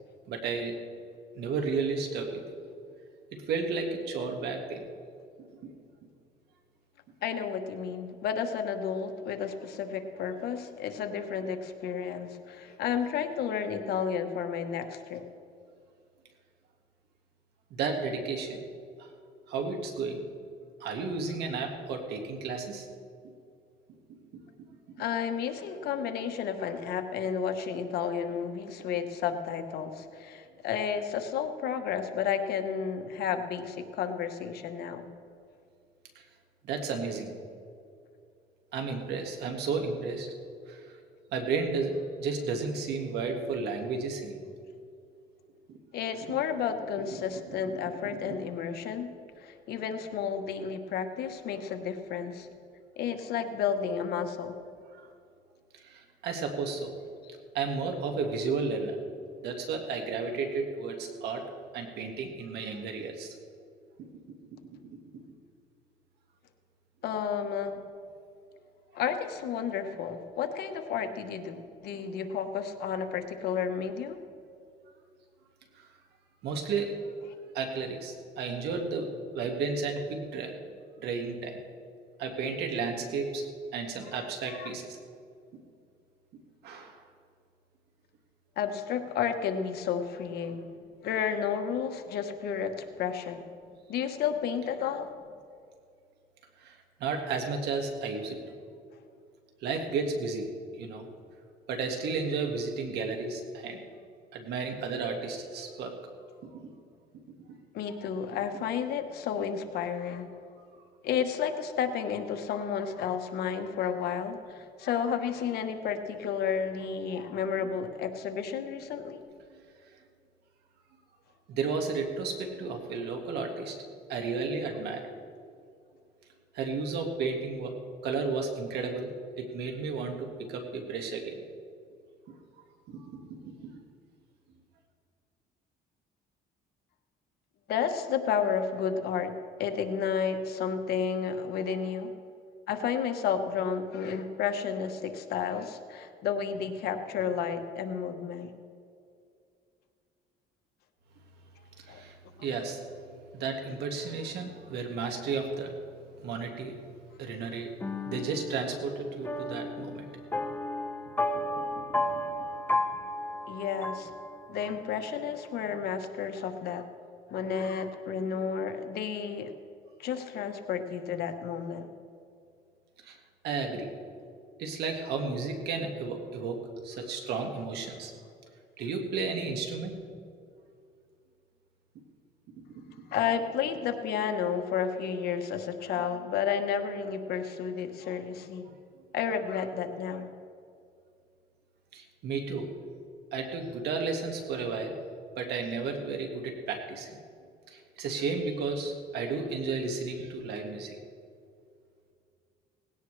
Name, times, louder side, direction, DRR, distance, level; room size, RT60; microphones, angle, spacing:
voice 1, 0.3-0.8 1.4-2.6 3.5-4.9 17.7-18.6 19.0-19.1 19.5-20.3 20.8-22.9 36.2-36.3 36.6-37.3 38.7-40.3 40.7-41.0 41.3-41.9 42.2-44.4 47.5-47.6 48.3-48.4 54.9-55.1 55.7-57.0 57.5-59.0 59.4-61.4 61.7-63.3 75.7-75.9 76.4-76.9 77.5-79.1 79.3-80.5 81.0-81.6 82.2-83.4 83.7-85.0 86.6-87.0 96.6-98.4 99.6-100.5 100.8-101.1 101.7-103.8 104.3-105.9 107.5-107.6 121.5-123.8 124.1-125.0 126.5-127.7 128.0-131.4 133.1-133.7 151.8-152.8 153.3-155.8 156.2-156.8 157.2-157.8 158.1-160.1 173.0-173.2 173.4-173.9 174.6-178.1 178.8-179.9 191.9-192.7 193.3-195.0 195.4-197.2 197.7-201.0, right 4 dB, 75° right, 3 dB, 1.9 m, -33 dB
voice 2, 7.2-15.2 25.0-35.1 45.9-49.1 49.4-52.5 53.0-54.5 67.0-67.8 68.9-74.2 84.5-84.7 88.6-90.6 91.0-93.5 93.9-95.1 107.7-110.3 111.0-119.2 137.7-139.3 139.6-142.1 142.7-148.5 151.9-152.0 163.5-164.1 164.5-166.9 167.3-169.5 170.0-171.9 183.1-188.7 189.1-190.3, left 7 dB, 70° left, 7 dB, 1.2 m, -32 dB
sound 1, 157.8-164.8, left 1 dB, 10° left, 0.8 m, -33 dB
19.0 x 16.5 x 3.3 m, 2.3 s
cardioid pair, 110°, 17 cm